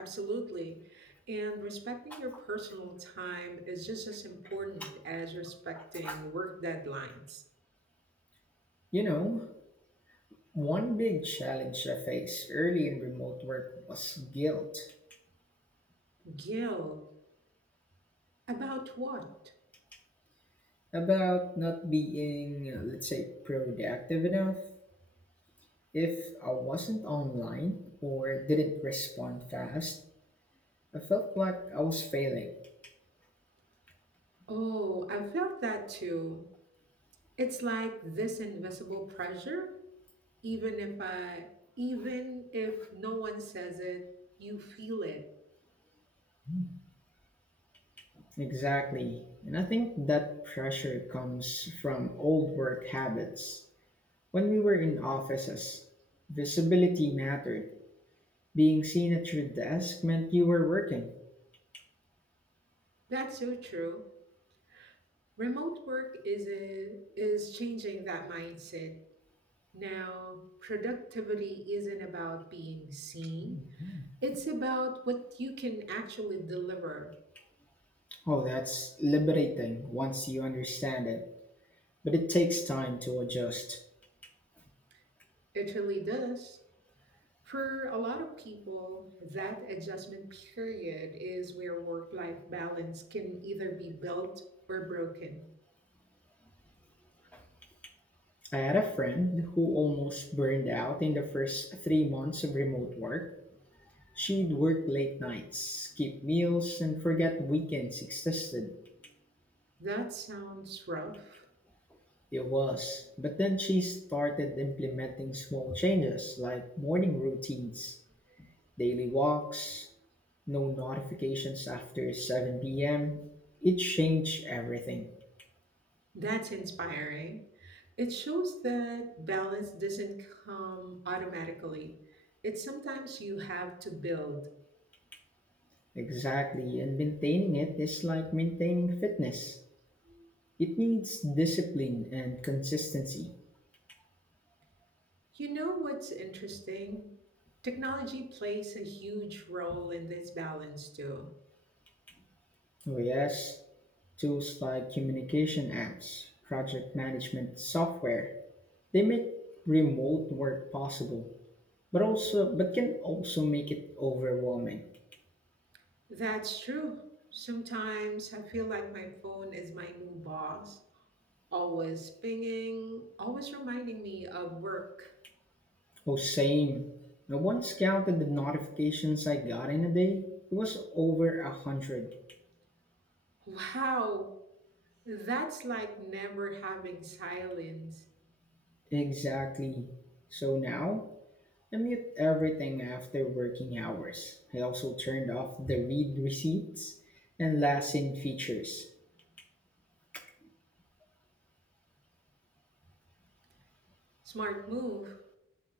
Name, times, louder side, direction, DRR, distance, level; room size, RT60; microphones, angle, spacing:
voice 1, 0.0-7.4 16.2-17.0 18.5-19.3 34.5-36.4 37.4-39.7 40.4-41.5 41.8-44.0 44.4-45.2 63.1-64.1 64.7-64.9 65.4-68.9 69.7-77.1 85.5-86.6 87.5-94.3 94.7-95.4 109.8-111.4 126.1-131.9 132.4-134.4 140.1-140.3 145.3-147.2 147.6-151.3 166.1-167.0 167.3-170.8 171.5-175.1 183.5-184.3 185.1-188.0 204.3-205.2, right 2 dB, 50° right, 5 dB, 0.7 m, -37 dB
voice 2, 8.9-9.5 10.5-14.9 20.9-24.6 25.9-30.0 30.9-32.5 46.5-46.7 48.4-53.6 54.3-55.8 56.3-57.7 58.5-61.1 73.4-74.1 78.3-81.2 82.0-83.8 97.3-97.4 98.5-103.2 104.2-108.7 112.3-118.0 118.8-119.9 120.5-123.2 123.6-125.1 136.0-139.6 140.6-143.3 152.9-153.6 154.2-158.3 158.9-159.3 159.7-161.3 161.9-164.8 176.1-176.8 177.3-180.2 180.5-182.1 188.9-189.9 190.3-191.0 191.7-196.9 197.4-198.9, left 1 dB, 5° left, 3 dB, 0.4 m, -31 dB
7.6 x 7.3 x 2.4 m, 0.85 s
head